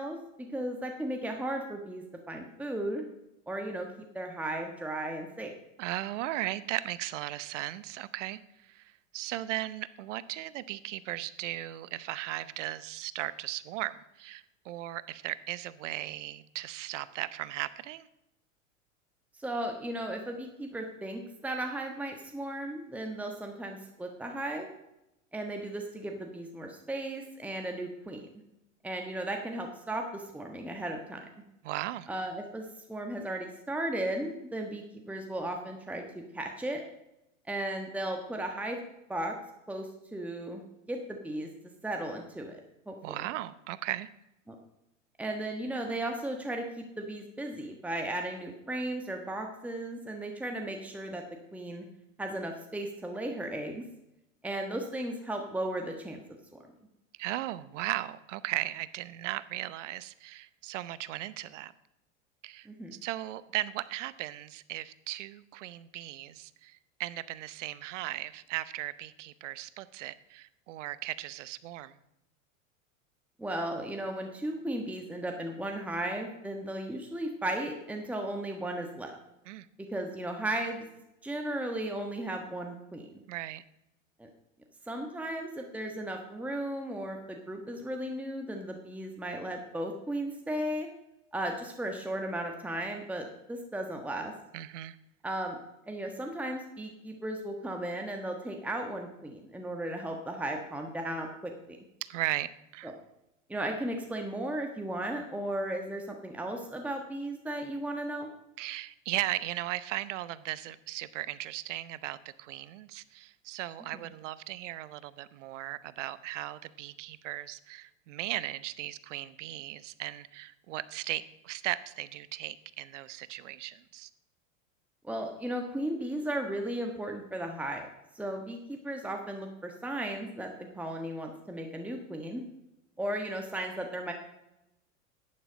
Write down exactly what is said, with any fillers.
else because that can make it hard for bees to find food or, you know, keep their hive dry and safe. Oh, all right. That makes a lot of sense. Okay. So then, what do the beekeepers do if a hive does start to swarm? Or if there is a way to stop that from happening? So, you know, if a beekeeper thinks that a hive might swarm, then they'll sometimes split the hive. And they do this to give the bees more space and a new queen. And, you know, that can help stop the swarming ahead of time. Wow. Uh, if a swarm has already started, then beekeepers will often try to catch it. And they'll put a hive box close to get the bees to settle into it, hopefully. Wow. Okay. Oh. And then, you know, they also try to keep the bees busy by adding new frames or boxes, and they try to make sure that the queen has enough space to lay her eggs. And those things help lower the chance of swarming. Oh, wow. Okay. I did not realize so much went into that. Hmm. So then what happens if two queen bees end up in the same hive after a beekeeper splits it or catches a swarm? Well, you know, when two queen bees end up in one hive, then they'll usually fight until only one is left. Mm, Because, you know, hives generally only have one queen. right. And, you know, sometimes, if there's enough room or if the group is really new, then the bees might let both queens stay uh, just for a short amount of time, but this doesn't last. Hmm. Um, and you know, sometimes beekeepers will come in and they'll take out one queen in order to help the hive calm down quickly. Right. So, you know, I can explain more if you want, or is there something else about bees that you want to know? Yeah, you know, I find all of this uh, super interesting about the queens. So I would love to hear a little bit more about how the beekeepers manage these queen bees and what state steps they do take in those situations. Well, you know, queen bees are really important for the hive. So beekeepers often look for signs that the colony wants to make a new queen, or, you know, signs that there might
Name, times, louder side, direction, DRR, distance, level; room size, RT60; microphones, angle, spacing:
voice 1, 0.0-3.0 3.5-3.9 4.1-5.5 19.3-24.7 25.3-28.3 28.8-31.2 32.1-36.8 37.5-38.8 39.1-39.4 39.7-41.5 41.8-42.6 42.9-43.2 44.5-44.6 45.2-51.2 51.5-51.8 52.2-53.8 54.4-56.2 62.6-62.9 73.4-79.1 79.8-80.9 81.2-83.2 84.2-84.3 84.9-90.9 91.3-94.3 95.2-95.6 95.9-101.8 102.8-102.9 103.5-108.3 113.9-114.0 125.0-132.4 133.0-134.1, right 1 dB, 5° right, 3 dB, 1.3 m, -35 dB
voice 2, 5.8-18.1 31.6-32.1 43.0-44.1 57.2-61.7 62.4-71.9 79.5-79.7 83.3-83.6 94.5-95.0 102.0-103.0 108.6-124.1, right 15 dB, 65° right, 17 dB, 0.8 m, -37 dB
11.0 x 9.8 x 5.2 m, 0.89 s
hypercardioid pair, 95°, 39 cm